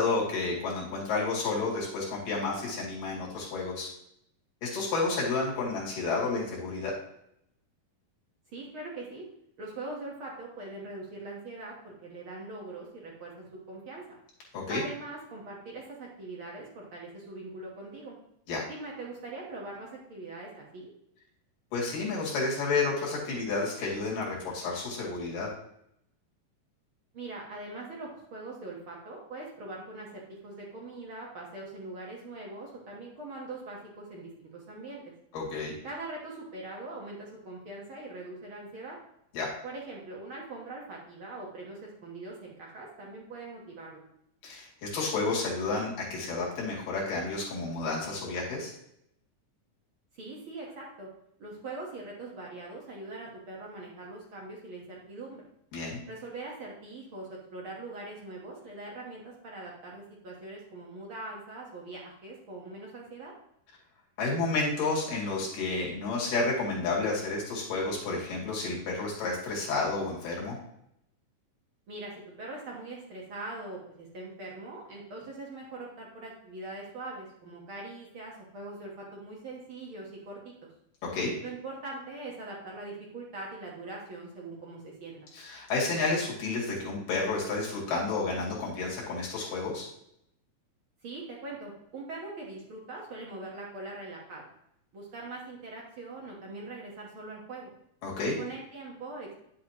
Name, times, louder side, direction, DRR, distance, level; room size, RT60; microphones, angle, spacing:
voice 1, 0.0-3.9 4.6-6.9 14.5-14.8 18.5-18.6 21.7-25.5 35.3-35.7 39.3-39.5 44.4-48.7 55.7-56.0 64.2-70.6 81.1-81.3 85.3-89.9 98.0-98.4, left 3 dB, 80° left, -4 dB, 4.1 m, -31 dB
voice 2, 8.5-9.3 9.6-14.0 14.7-18.2 18.7-20.9 27.1-35.0 35.8-39.0 39.6-44.0 50.1-51.1 51.4-55.4 56.1-63.3 71.9-72.1 72.4-80.7 81.4-85.2 91.0-94.4 94.9-97.7 98.4-99.3, right 2 dB, 50° right, -3 dB, 1.7 m, -42 dB
10.5 x 7.7 x 3.0 m, 0.76 s
omnidirectional pair, 3.8 m